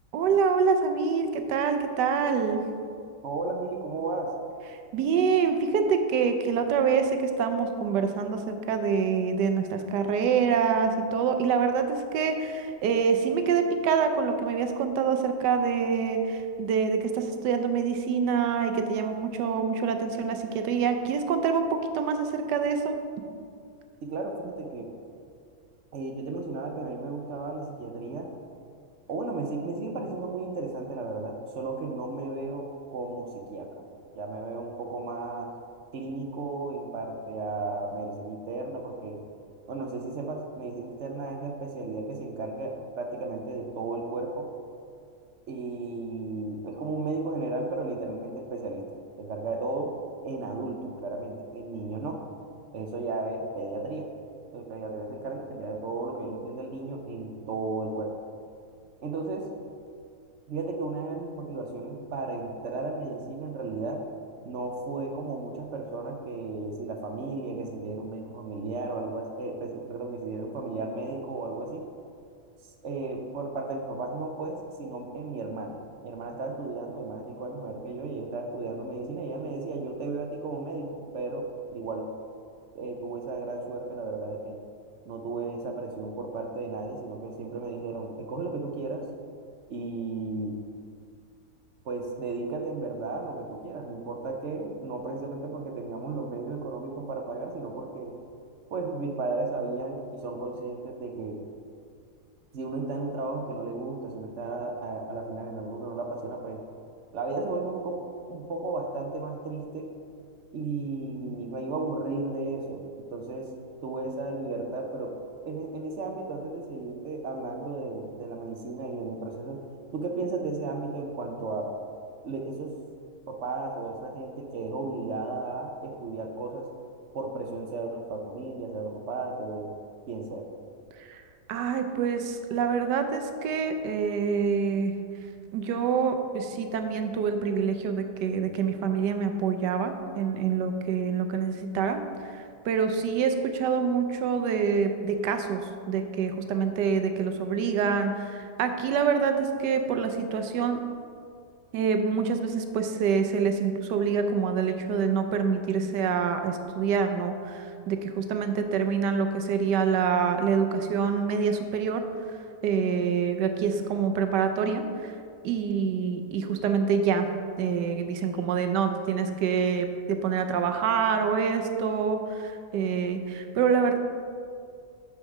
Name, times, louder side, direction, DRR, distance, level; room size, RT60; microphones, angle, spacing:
voice 1, 0.1-2.6 4.9-23.0 131.0-131.2 131.5-135.0 135.5-145.6 145.9-150.8 151.7-162.0 162.6-165.1 165.4-167.3 167.6-174.0, right 6 dB, 90° right, 7 dB, 1.3 m, -26 dB
voice 2, 3.2-4.3 24.0-24.9 25.9-28.3 29.1-33.8 34.1-35.5 35.9-39.2 39.7-44.5 45.5-49.9 50.2-52.2 52.7-54.1 54.5-58.1 59.0-59.5 60.5-64.0 64.4-71.8 72.6-82.1 82.7-84.6 85.1-89.1 89.7-90.6 91.8-98.1 98.7-101.4 102.5-106.6 107.1-109.9 110.5-112.8 113.1-113.5 113.8-115.1 115.4-119.6 119.9-121.7 122.2-122.7 123.3-126.7 127.1-129.7 130.1-130.4, right 3 dB, 60° right, 3 dB, 0.8 m, -34 dB
6.4 x 6.4 x 4.8 m, 2.3 s
omnidirectional pair, 1.8 m